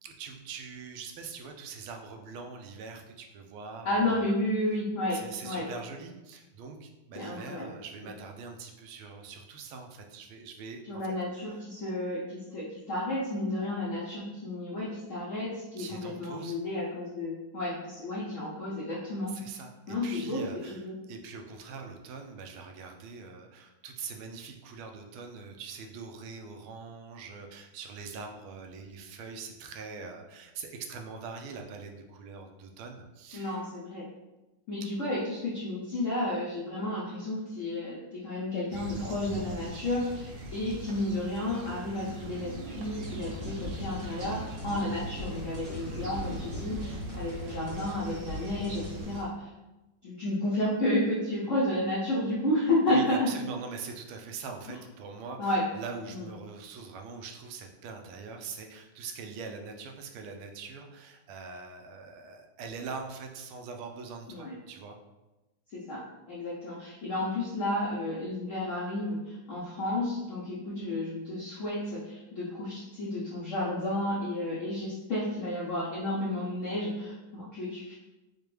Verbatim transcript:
Tu tu je sais pas si tu vois tous ces arbres blancs l'hiver que tu peux voir, Ah non, mais heu, oui, oui, oui, ouais, c'est c'est ouais. super joli. Donc bah, C'est l'hiver, heu, incroyable. je vais m'attarder un petit peu sur sur tout ça, en fait. Je vais je vais Sur en la fait nature qui se qui se qui s'arrête, mine de rien, la nature qui ouais, qui s'arrête, qui est qui est en complètement pause. gelée à cause de ouais, qui se ouais, qui est en pause, exactement. C'est ça et Non, c'est puis, beau, heu c'est très beau. et puis au contraire l'automne, bah, je vais regarder, heu, toutes ces magnifiques couleurs d'automne, heu, tu sais doré, orange, heu, sur les arbres, heu, les les feuilles, c'est très, heu, c'est extrêmement varié la palette de couleurs d'automne. Non, c'est vrai. Mais du coup, avec tout ce que tu me dis là, heu, j'ai vraiment l'impression que tu es, heu, tu es quand même quelqu'un de proche de la nature et qui, mine de rien, arrive à trouver l'esprit et la sécurité intérieure en la nature, donc avec l'océan, comme tu dis, avec ton jardin, avec la neige et cetera. Tu tu me confirmes que que tu es proche de la nature, du coup? Oui, absolument. Non, mais c'est tout à fait ça, en fait. Pour moi, Ouais. là où je me Mmh. ressource vraiment, où je trouve cette paix intérieure, c'est tout ce qui est lié à la nature parce que la nature, heu, elle est là, en fait, sans avoir besoin de toi, Ouais. tu vois? C'est ça, exactement. Et ben, en plus là, heu, l'hiver arrive en France, donc écoute, je je te souhaite de profiter de ton jardin et heu et j'espère qu'il va y avoir énormément de neige pour que tu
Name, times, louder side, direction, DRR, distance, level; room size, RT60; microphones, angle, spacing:
voice 1, 0.0-4.3 5.1-11.1 11.4-11.6 15.8-16.6 19.3-33.6 52.9-65.0, right 5 dB, 85° right, 3 dB, 1.4 m, -43 dB
voice 2, 3.8-5.7 7.1-7.7 10.9-19.3 19.9-20.4 20.8-21.0 33.3-34.1 34.7-49.5 50.0-53.3 55.4-55.6 56.1-56.2 64.3-64.5 65.7-77.9, left 1 dB, 75° left, -7 dB, 0.7 m, -32 dB
sound 1, 38.7-49.2, right 1 dB, 70° right, 1.0 m, -41 dB
sound 2, 43.0-49.0, left 1 dB, 40° right, 0.9 m, -41 dB
4.8 x 2.2 x 3.1 m, 1.1 s
omnidirectional pair, 2.2 m